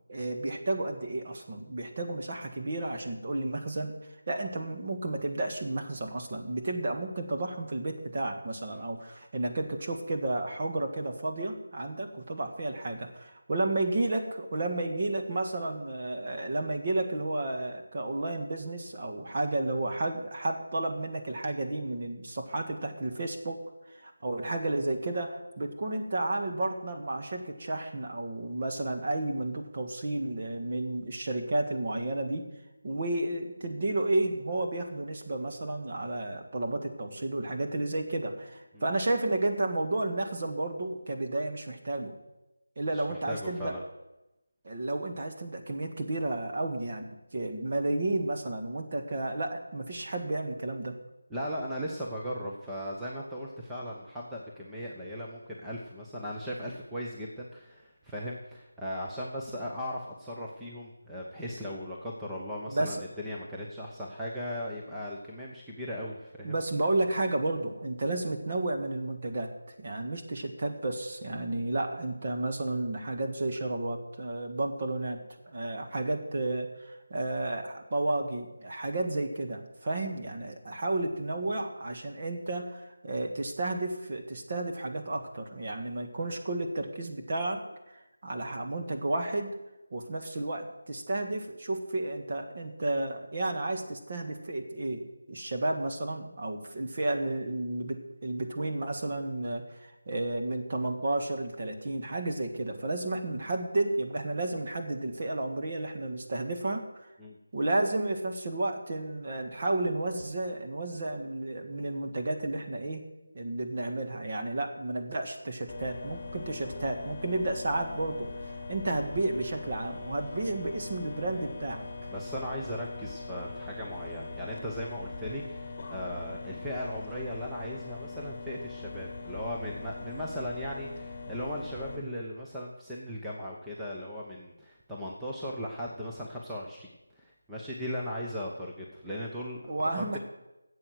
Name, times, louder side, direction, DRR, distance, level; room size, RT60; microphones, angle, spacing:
voice 1, 0.1-3.9 4.3-23.6 23.9-32.5 32.8-42.1 42.8-43.7 44.6-51.0 62.7-63.0 66.4-69.5 69.8-89.5 89.9-95.0 95.3-107.1 107.5-113.0 113.3-121.9 139.7-140.2, right 2 dB, 40° right, 3 dB, 1.7 m, -32 dB
voice 2, 43.1-43.8 51.3-66.5 107.2-107.4 122.1-140.0, equal, 5° right, -6 dB, 0.9 m, -37 dB
sound 1, 115.7-132.0, left 3 dB, 30° left, 1.6 m, -41 dB
12.5 x 7.8 x 7.7 m, 0.98 s
figure-of-eight pair, 170°, 0 cm